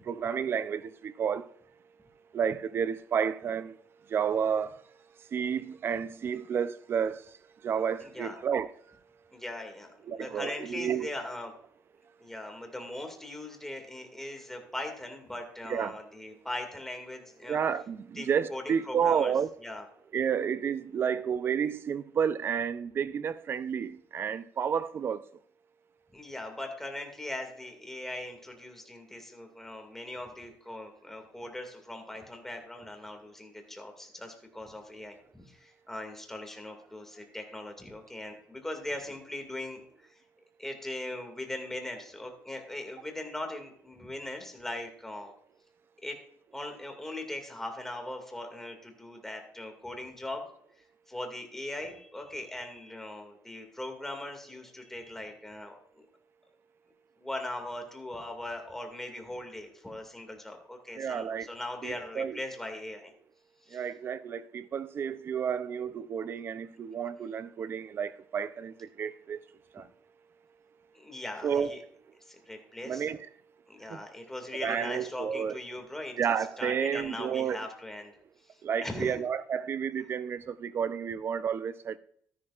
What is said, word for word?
programming languages we call, like there is Python, Java, C and C++, JavaScript, Yeah, right? yeah, yeah. Uh, Like uh, Currently, you, the uh, yeah, m- the most used i- i- is uh, Python, but yeah, uh, the Python language, uh, yeah, the just coding because programmers, yeah, yeah, it is like a very simple and beginner friendly and powerful also. yeah. But currently, as the A I introduced in this, uh, uh, many of the co- uh, coders from Python background are now losing their jobs just because of A I uh, installation of those uh, technology. Okay, and because they are simply doing it uh, within minutes, okay, uh, within not in minutes, like. Uh, it on, uh, only takes half an hour for uh, to do that uh, coding job for the A I. Okay, and uh, the programmers used to take like uh, one hour, two hour, or maybe whole day for a single job. Okay, Yeah, so like so now they are people, replaced by A I. yeah, exactly. Like people say, if you are new to coding and if you want to learn coding, like Python is a great place to start. Yeah, So, i- it's a great place. Manish, Yeah, it was really nice thanks talking for, to you, bro. It just yeah, started and same now we bro. have to end. Like we are not happy with the ten minutes of recording. We want always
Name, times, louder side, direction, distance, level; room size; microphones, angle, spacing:
voice 1, 0.1-1.5 2.3-3.7 4.1-4.7 5.3-7.2 7.6-8.7 10.1-11.1 15.7-16.0 17.5-19.5 20.1-25.2 61.0-61.5 61.8-62.4 63.7-69.4 69.8-69.9 71.4-71.7 72.9-73.3 73.9-74.0 74.6-75.6 76.2-77.6 78.6-82.0, right 7 dB, 45° right, 0.5 m, -31 dB
voice 2, 8.0-8.4 9.3-11.5 12.2-17.6 18.1-19.3 19.6-19.9 26.1-39.8 40.1-40.2 40.6-45.3 46.0-46.2 46.5-50.4 51.1-56.1 57.2-63.1 63.6-63.9 70.9-71.8 72.3-73.1 73.7-78.2 78.5-79.2, left 1 dB, 5° left, 2.2 m, -40 dB
13.0 x 11.0 x 2.5 m
cardioid pair, 120°, 6 cm